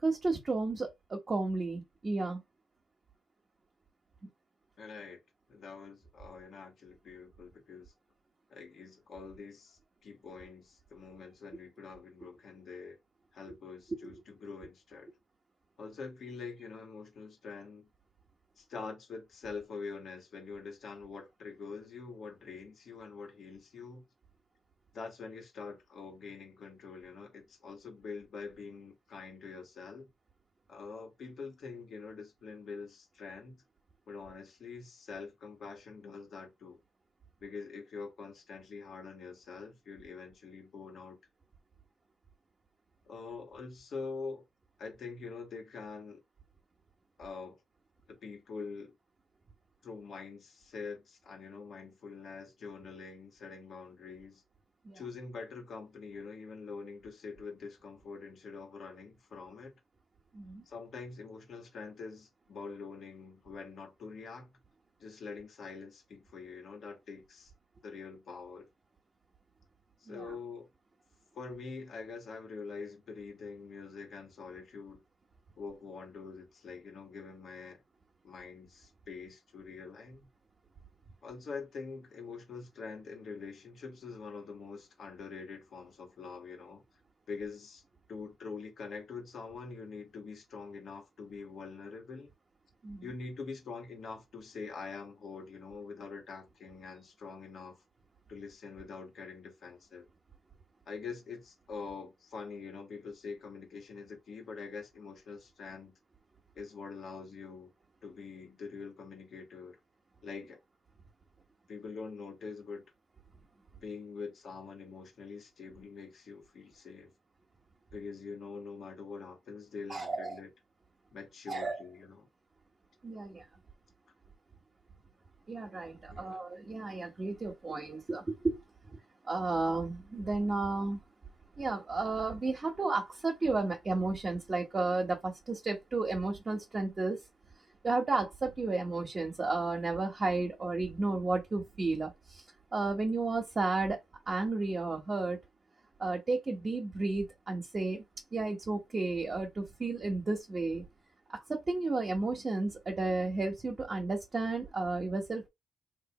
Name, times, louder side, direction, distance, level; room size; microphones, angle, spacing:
voice 1, 0.0-2.4 14.0-14.1 54.8-55.0 60.3-60.6 70.1-70.2 92.8-93.0 119.9-120.4 121.5-121.8 123.0-123.4 125.5-128.6 128.9-129.0 129.3-131.0 131.6-137.2 137.8-142.5 142.7-144.0 144.3-145.4 146.0-148.0 148.3-150.8 151.3-155.5, right 3 dB, 35° right, 1.1 m, -32 dB
voice 2, 4.8-5.2 5.5-7.9 8.5-13.0 13.3-15.1 15.8-17.9 18.6-24.0 24.9-30.1 30.7-33.6 34.1-36.8 37.4-41.2 43.1-44.4 44.8-46.2 47.2-47.6 48.1-49.0 49.8-54.4 54.9-59.8 60.6-64.5 65.0-67.5 67.8-68.7 70.0-70.7 71.3-75.0 75.6-77.8 78.2-80.3 81.2-86.8 87.3-87.8 88.1-92.3 93.0-97.8 98.3-100.1 100.9-105.9 106.6-107.7 108.0-109.8 110.2-110.6 111.7-112.8 113.8-117.1 117.9-120.5 121.1-122.3 126.1-126.4, left 4 dB, 55° left, 1.7 m, -45 dB
3.3 x 2.8 x 3.0 m
cardioid pair, 90°, 0 cm